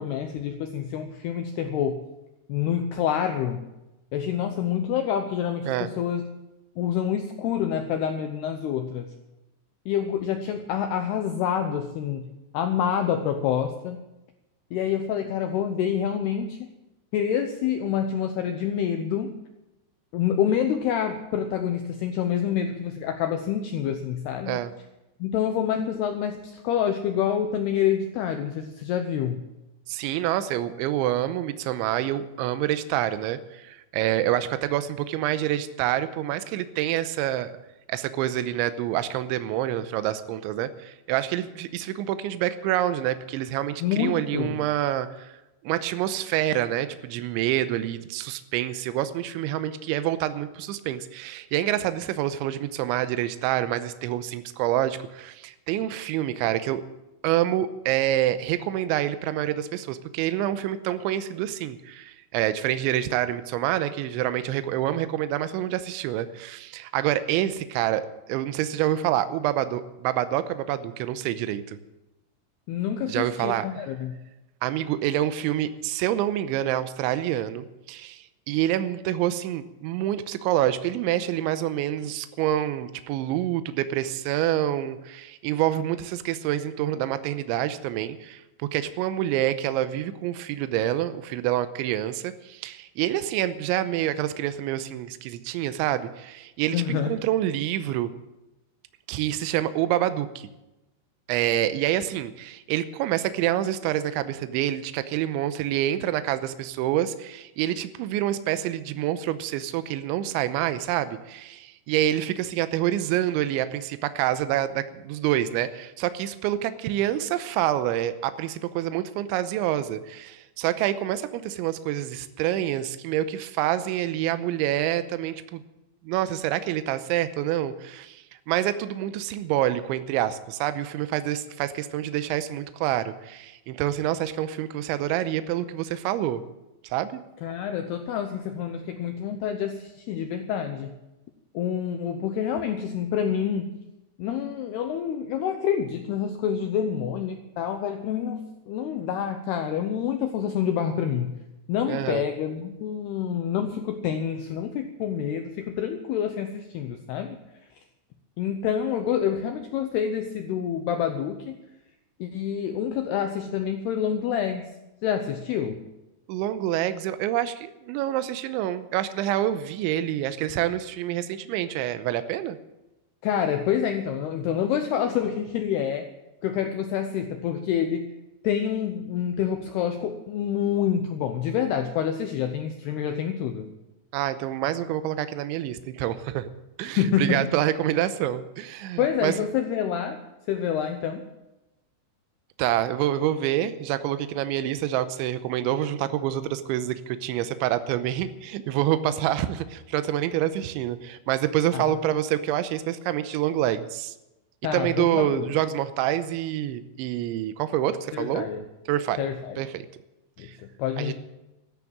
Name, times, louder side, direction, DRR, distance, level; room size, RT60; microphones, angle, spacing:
voice 1, 0.0-2.0 2.5-3.6 4.1-6.2 6.8-9.1 9.9-12.3 12.5-14.0 14.7-16.7 17.1-19.4 20.1-24.6 25.2-29.4 43.8-44.6 72.7-74.2 96.7-97.2 137.4-140.9 141.5-143.7 144.2-151.3 151.7-157.4 158.4-161.6 162.2-164.7 165.0-165.8 173.2-176.1 176.4-178.1 178.4-183.7 187.0-187.5 189.0-190.2 190.5-191.3 201.7-202.0 204.6-205.5 208.1-208.6 209.2-209.6 210.4-211.1, left 9 dB, 80° left, 6 dB, 2.4 m, -27 dB
voice 2, 29.9-37.5 37.9-45.3 45.6-56.8 57.2-71.8 73.1-73.7 74.6-98.1 99.1-100.5 101.3-125.6 126.0-136.4 136.8-137.2 151.9-152.3 166.3-172.6 184.1-186.5 186.8-189.3 192.6-204.1 204.7-208.5 208.9-209.2 209.6-209.9 210.4-210.6 211.0-211.1, right 12 dB, 80° right, 12 dB, 2.9 m, -27 dB
14.0 x 11.0 x 7.5 m, 0.97 s
omnidirectional pair, 5.7 m